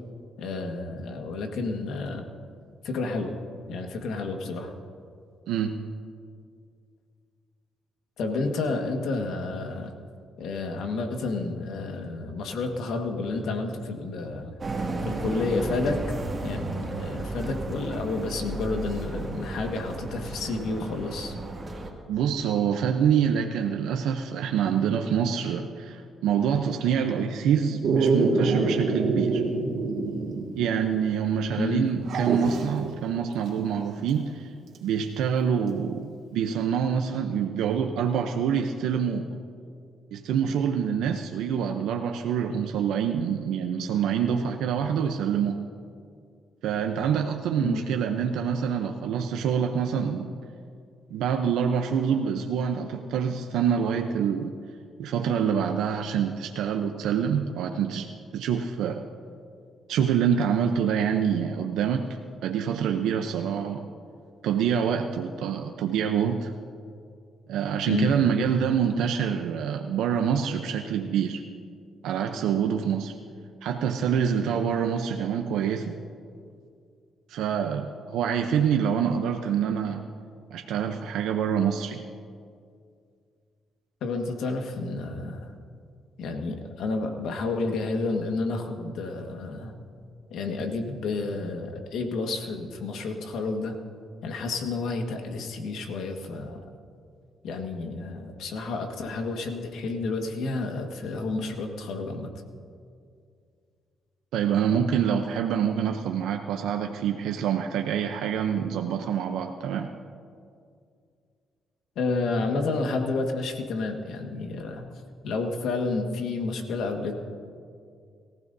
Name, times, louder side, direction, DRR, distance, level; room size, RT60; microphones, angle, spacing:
voice 1, 0.4-2.3 2.8-3.4 3.7-4.7 8.2-9.9 10.4-14.5 15.0-16.0 16.4-21.4 31.6-31.9 47.6-47.8 67.8-68.3 84.0-85.5 86.2-89.7 90.3-93.7 94.2-96.6 97.4-102.3 111.9-114.8 115.2-117.2, left 3 dB, 80° left, 4 dB, 1.6 m, -30 dB
sound 1, 14.6-21.9, right 2 dB, 30° right, 2.1 m, -33 dB
voice 2, 22.1-29.4 30.6-34.5 34.8-39.3 40.1-45.6 46.6-50.4 51.1-54.6 55.0-58.1 58.3-59.0 59.9-63.9 64.4-66.5 67.5-71.4 72.0-73.1 73.6-76.0 77.3-80.0 80.5-82.0 104.3-109.9, right 7 dB, 85° right, 4 dB, 0.7 m, -26 dB
Dog, 27.8-30.6 30.9-31.0 32.1-32.7 34.8-34.9, right 3 dB, 70° right, 1.9 m, -25 dB
22.5 x 15.0 x 2.7 m, 2.3 s
cardioid pair, 90°, 0 cm